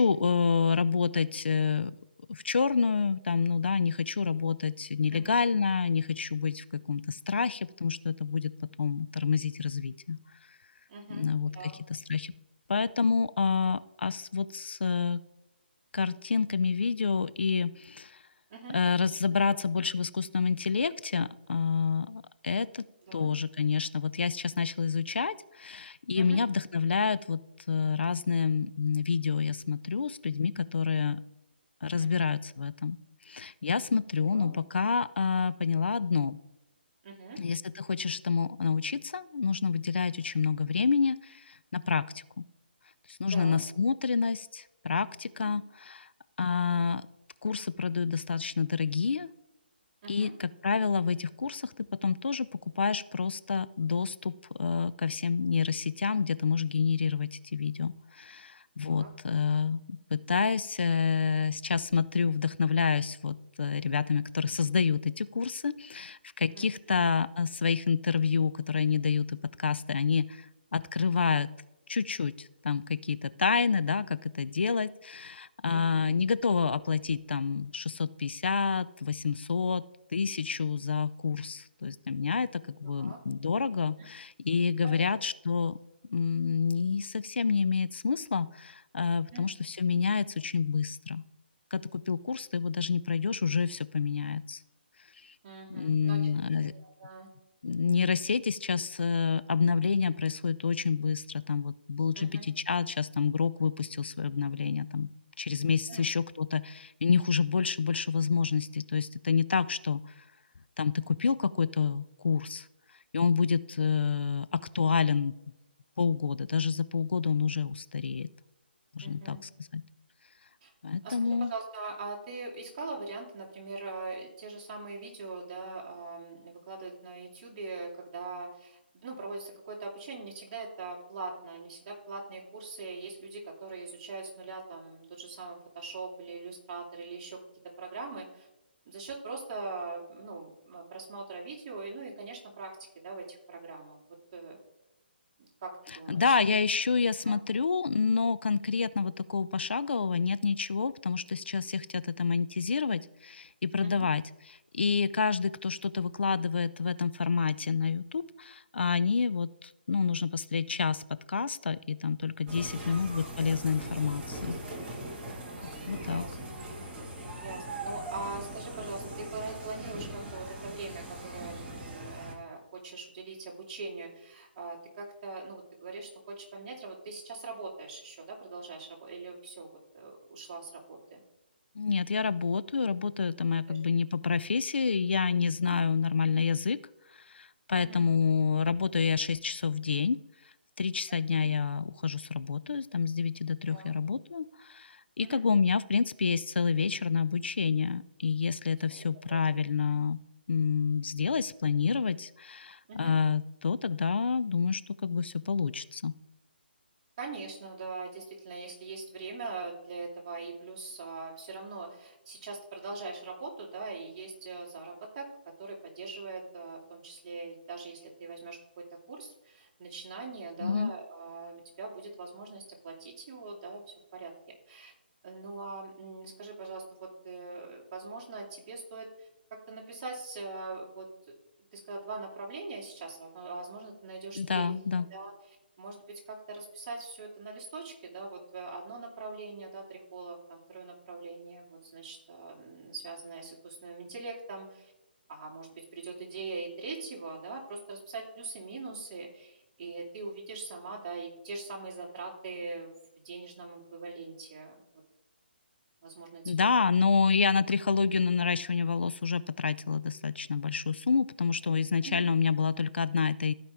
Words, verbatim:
э, работать, э, в черную, там, ну да, не хочу работать нелегально, не хочу быть в каком-то страхе, потому что это будет потом тормозить развитие. Мгм. М, вот Да. какие-то страхи. Поэтому, а, а с вот с, э, картинками, видео и, Мгм. э, разобраться больше в искусственном интеллекте, а, это Да. тоже, конечно. Вот я сейчас начала изучать, и меня Мгм. вдохновляют вот, э, разные, м, видео я смотрю с людьми, которые Мгм. разбираются в этом. Я смотрю, но Да. пока, а, поняла одно: Мгм. если ты хочешь этому научиться, нужно выделять очень много времени на практику. То есть нужна Да. насмотренность, практика. А, курсы продают достаточно дорогие, и, Мгм. как правило, в этих курсах ты потом тоже покупаешь просто доступ, э, ко всем нейросетям, где ты можешь генерировать эти видео. Вот, Так. э, пытаюсь, э, сейчас смотрю, вдохновляюсь вот, э, ребятами, которые создают эти курсы. В Мгм. каких-то, э, своих интервью, которые они дают, и подкасты, они открывают чуть-чуть там какие-то тайны, да, как это делать. Мгм. А, не готова оплатить там шестьсот пятьдесят, восемьсот, тысячу за курс. То есть для меня это как бы Так. дорого. И говорят, Конечно. что, м, не совсем не имеет смысла, э, потому Мгм. что всё меняется очень быстро. Когда ты купил курс, ты его даже не пройдешь, уже всё поменяется. Мгм. Ну, М, э, действительно, да. нейросети сейчас, э, обновления происходят очень быстро. Там вот был Мгм. GPT-чат, щас там "Грок" выпустил свое обновление, там через месяц М. еще кто-то, и у них уже больше и больше возможностей. То есть это не так, что там ты купил какой-то курс, и он будет, э, актуален полгода. Даже за полгода он уже устареет, можно так Мгм. сказать. А скажи, Поэтому пожалуйста, а ты искала варианты, например, а, те же самые видео, да, ам, выкладывают на "Ютубе", когда, ну, проводится какое-то обучение, не всегда это платно, не всегда платные курсы. Есть люди, которые изучают с нуля там тот же самый "Фотошоп" или "Иллюстратор", или еще какие-то программы за счет просто, ну, м, просмотра видео и, ну, и, конечно, практики, да, в этих программах. Вот, э, как ты Да, думаешь? я ищу, я Да. смотрю, но конкретно вот такого пошагового нет ничего, потому что сейчас все хотят это монетизировать и Мгм. продавать. И каждый, кто что-то выкладывает в этом формате на "Ютуб", а, они вот, ну, нужно посмотреть час подкаста, и там только десять минут будет полезной информации. Вот так. Ясно. Ясно. Ну, а скажи, пожалуйста, ты пара планируешь как-то вот это время, которое, м, э, хочешь уделить обучению, а, ты как-то, ну, вот ты говоришь, что хочешь поменять работу. Ты сейчас работаешь еще, да, продолжаешь рабо или всё, вот, э, ушла с работы? Нет, я работаю. Работа эта моя как Работаешь. бы не по профессии. Я не знаю нормально язык, Мгм. поэтому работаю я шесть часов в день. В три часа дня я ухожу с работы, с там с девяти до трех я Да. работаю. И как Мгм. бы у меня, в принципе, есть целый вечер на обучение. И если это всё Прекрасно. правильно, м, сделать, спланировать, Мгм. а, то тогда думаю, что как бы всё получится. Конечно, да, действительно, если есть время для этого, и плюс, а, всё равно сейчас ты продолжаешь работу, да, и есть, э, заработок, который поддерживает, э, в том числе, даже если ты возьмешь какой-то курс, начинание, Мгм. да, а, у тебя будет возможность оплатить его, да, всё в порядке. Ну, а, м, скажи, пожалуйста, вот, э, возможно, тебе стоит как-то написать, э, вот ты сказала два направления сейчас, а а возможно, ты найдешь Да, третье, да. да. Может быть, как-то расписать всё это на листочке, да, вот, э, одно направление, да, трихолог, там второе направление, вот, значит, а, м, связанное с искусственным интеллектом, а может быть, придет идея и третьего, да. Просто расписать плюсы-минусы, и ты увидишь сама, да, и те же самые затраты в денежном эквиваленте. Вот, возможно, тебе это Да, но я на трихологию, на наращивание волос уже потратила достаточно большую сумму, потому что Мгм. изначально у меня была только одна эта и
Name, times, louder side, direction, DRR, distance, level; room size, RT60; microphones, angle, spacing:
voice 1, 0.0-1.9 2.3-8.5 8.8-10.2 11.1-12.3 12.7-15.2 15.9-18.2 18.7-22.8 23.1-27.4 27.7-31.2 31.8-33.0 33.3-36.4 37.4-42.1 42.4-42.5 43.1-46.1 46.4-47.1 47.4-49.3 50.1-70.5 70.7-71.5 71.9-79.8 80.1-85.8 86.1-91.2 91.7-94.6 95.7-96.7 97.6-105.1 105.4-110.0 110.8-112.6 113.1-115.3 116.0-118.3 118.9-119.4 119.7-119.8 120.8-121.5 146.1-154.2 154.7-164.6 165.6-166.3 181.8-186.8 187.3-190.2 190.8-200.2 200.5-206.1 220.6-220.9 234.4-235.0 256.4-263.5, left 5 dB, 75° left, 16 dB, 0.4 m, -28 dB
voice 2, 10.9-11.8 18.5-18.8 19.5-19.6 23.1-23.3 26.1-26.4 32.0-32.1 34.3-34.5 37.0-37.4 43.2-43.6 45.4-45.5 50.0-50.3 58.9-59.1 66.5-67.0 75.7-76.0 83.0-83.2 84.0-84.1 84.8-85.1 89.3-89.5 95.4-96.2 96.7-97.3 102.1-102.5 105.9-106.0 119.0-119.4 120.6-120.7 121.0-137.4 137.8-138.5 138.9-142.8 143.0-144.0 144.3-144.6 145.4-146.4 147.2-147.4 153.8-154.1 162.7-163.0 165.3-165.7 166.0-166.4 167.3-181.2 183.7-183.8 185.7-185.8 187.7-188.1 191.1-191.5 193.7-194.0 195.2-195.4 198.9-199.6 199.9-200.0 202.9-203.1 207.2-215.3 215.6-223.8 224.1-224.3 224.7-224.9 225.2-229.3 229.7-231.1 231.7-234.7 235.1-244.9 245.3-252.9 253.2-254.7 256.0-256.7 262.0-262.3, right 3 dB, 35° right, -3 dB, 2.5 m, -42 dB
sound 1, 162.5-172.3, right 1 dB, 15° right, 1.8 m, -40 dB
14.5 x 5.1 x 3.4 m, 0.96 s
hypercardioid pair, 155°, 6 cm